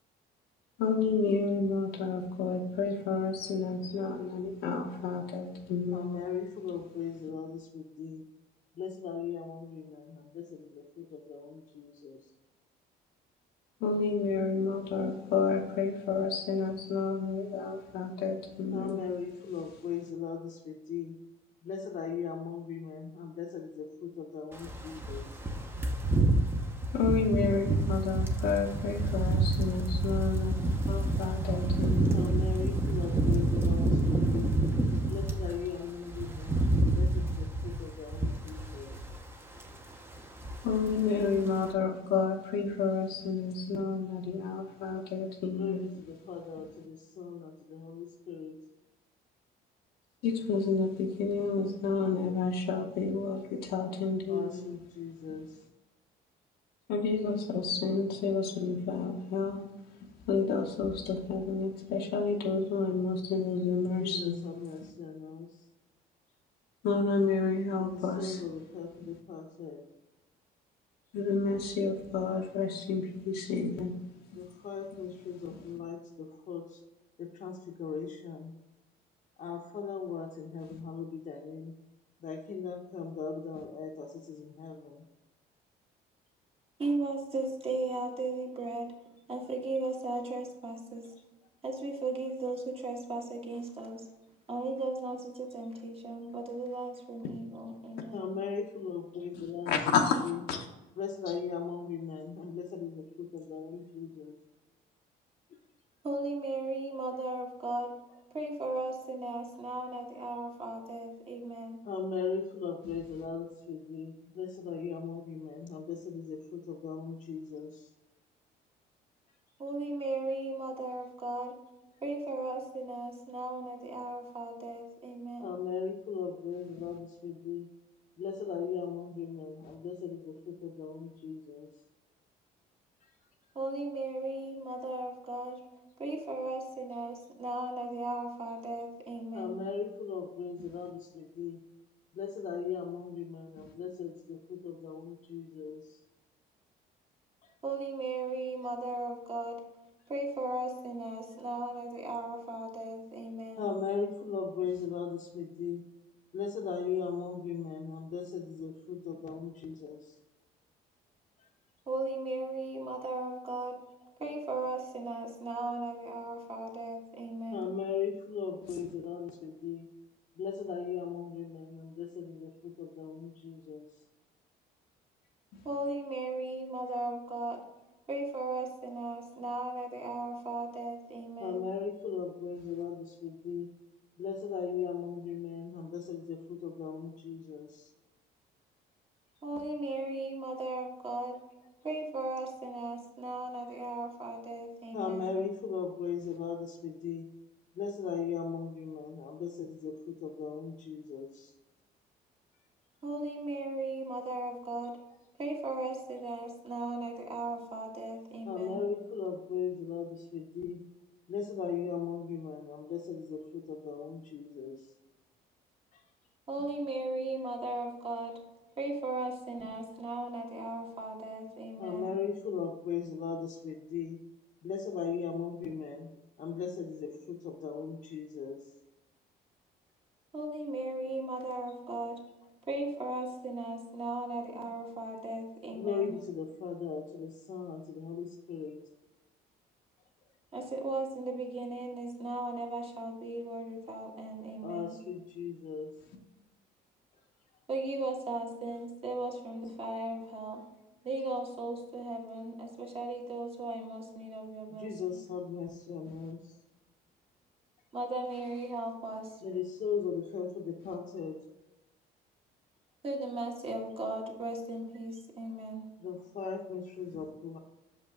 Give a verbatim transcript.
ogni minimo trago e pray for us sinners now and at the hour of our death. Amen. Mary, full of grace, the Lord is with thee. Blessed are you among women, and blessed is the fruit of thy womb, Jesus. Holy Mary, Mother of God, pray for us sinners now and at the hour of our death. Amen. Mary, full of grace, the Lord is with thee. Blessed are you among women, and blessed is the fruit of thy womb, Jesus. Holy Mary, Mother of God, pray for us sinners now and at the hour of our death. Amen. Mary, full of grace, the Lord is with thee. Blessed are you among women, and blessed is the fruit of thy womb, Jesus. Holy Mary, Mother of God, pray for us sinners now and at the hour of our death. Amen. Glory to the Father, to the Son, and to the Holy Spirit. It was in the beginning, was now, and ever shall be, world without end. Amen. Sweet Jesus. Forgive us our sins, save us from the fire of hell, lead our souls to heaven, especially those who are most in need of your mercy. Jesus, have mercy on us. Mother Mary, help us. Through the mercy of God, rest in peace. Amen. The five mysteries of light, the fourth, the transfiguration. Our Father who art in heaven, hallowed be thy name. Thy kingdom come, thy will be done on earth as it is in heaven. Give us this day our daily bread, and forgive us our trespasses, as we forgive those who trespass against us. And lead us not into temptation, but deliver us from evil. Amen. Hail Mary, full of grace, the Lord is with thee. Blessed are you among women, and blessed is the fruit of thy womb, Jesus. Holy Mary, Mother of God, pray for us sinners, now and at the hour of our death. Amen. Hail Mary, full of grace, the Lord is with thee. Blessed are you among women, and blessed is the fruit of thy womb, Jesus. Holy Mary, Mother of God, pray for us sinners, now and at the hour of our death. Amen. Hail Mary, full of grace, the Lord is with thee. Blessed are you among women, and blessed is the fruit of thy womb, Jesus. Holy Mary, Mother of God, pray for us sinners, now and at the hour of our death. Amen. Hail Mary, full of grace, the Lord is with thee. Blessed are you among women, and blessed is the fruit of thy womb, Jesus. Holy Mary, Mother of God, pray for us sinners, now and at the hour of our death. Amen. Hail Mary, full of grace, the Lord is with thee. Blessed are you among women, and blessed is the fruit of thy womb, Jesus. Holy Mary, Mother of God, pray for us sinners, now and at the hour of our death. Amen. Hail Mary, full of grace, the Lord is with thee. Blessed are you among women, and blessed is the fruit of thy womb, Jesus. Holy Mary, Mother of God, pray for us sinners, now and at the hour of our death. Amen. Hail Mary, full of grace, the Lord is with thee. Blessed are you among women, and blessed is the fruit of thy womb, Jesus. Holy Mary, Mother of God, pray for us sinners, now and at the hour of our death. Amen. Hail Mary, full of grace, the Lord is with thee. Blessed are you among women, and blessed is the fruit of thy womb, Jesus. Holy Mary, Mother of God, pray for us sinners, now and at the hour of our death. Amen. Hail Mary, full of grace, the Lord is with thee. Blessed are you among women, and blessed is the fruit of thy womb, Jesus. Holy Mary, Mother of God, pray for us sinners, now and at the hour of our death. Amen. Hail Mary, full of grace, the Lord is with thee. Blessed are you among women, and blessed is the fruit of thy womb, Jesus. Holy Mary, Mother of God, pray for us sinners, now and at the hour of our death. Amen. Glory be to the Father, to the Son, and to the Holy Spirit. As it was in the beginning, is now, and ever shall be, world without end. Amen. Our sweet Jesus. Forgive us our sins, save us from the fire of hell. Lead all souls to heaven, especially those who are in most need of your mercy. Jesus, have mercy on us. Mother Mary, help us. May the souls of the faithful departed, through the mercy of God, rest in peace. Amen. The five mysteries of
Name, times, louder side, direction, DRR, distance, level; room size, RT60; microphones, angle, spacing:
voice 1, 0.8-6.0 13.8-19.0 26.9-32.2 40.6-45.8 50.2-54.7 56.9-59.6 60.3-64.3 66.8-68.4 71.1-73.9 99.7-100.2 100.5-100.6, left 5 dB, 90° left, 0 dB, 0.9 m, -30 dB
voice 2, 5.9-8.2 8.7-12.2 18.7-21.2 21.6-25.4 32.1-34.6 35.1-39.0 45.4-48.6 54.3-55.6 63.9-65.6 67.8-69.8 74.3-76.8 77.2-78.5 79.4-81.7 82.2-85.0 98.1-100.5 101.0-104.4 111.8-117.9 125.4-127.7 128.2-131.7 133.0-133.1 139.3-141.6 142.1-146.0 153.6-155.8 156.3-160.2 161.4-161.5 167.5-169.9 170.4-173.8 181.4-183.7 184.2-187.9 194.9-197.2 197.7-201.5 208.4-210.8 211.3-214.9 215.9-216.0 221.8-224.2 224.6-226.1 226.4-228.6 235.7-238.8 244.6-245.9 254.7-256.6 259.4-261.4 266.0-267.6, left 6 dB, 50° left, -1 dB, 0.8 m, -38 dB
sound 1, 24.6-35.5 35.9-39.3 39.5-39.8 40.1-41.0 41.2-41.4, right 2 dB, 15° right, 0.8 m, -28 dB
voice 3, 86.8-88.9 89.3-91.1 91.6-94.0 94.5-98.3 106.0-107.9 108.3-111.8 119.6-121.5 122.0-125.5 133.5-135.6 136.0-139.6 147.6-149.6 150.1-153.7 161.9-163.8 164.2-167.7 175.6-177.6 178.1-181.6 189.4-191.4 191.8-195.3 203.0-205.0 205.4-208.8 216.5-218.4 218.8-222.1 230.3-232.2 232.7-236.2 240.5-245.0 247.7-250.6 251.0-255.2 257.9-259.4 263.0-265.8, right 2 dB, 35° right, 1 dB, 1.7 m, -37 dB
6.6 x 5.3 x 3.6 m, 1.0 s
cardioid pair, 110°, 17 cm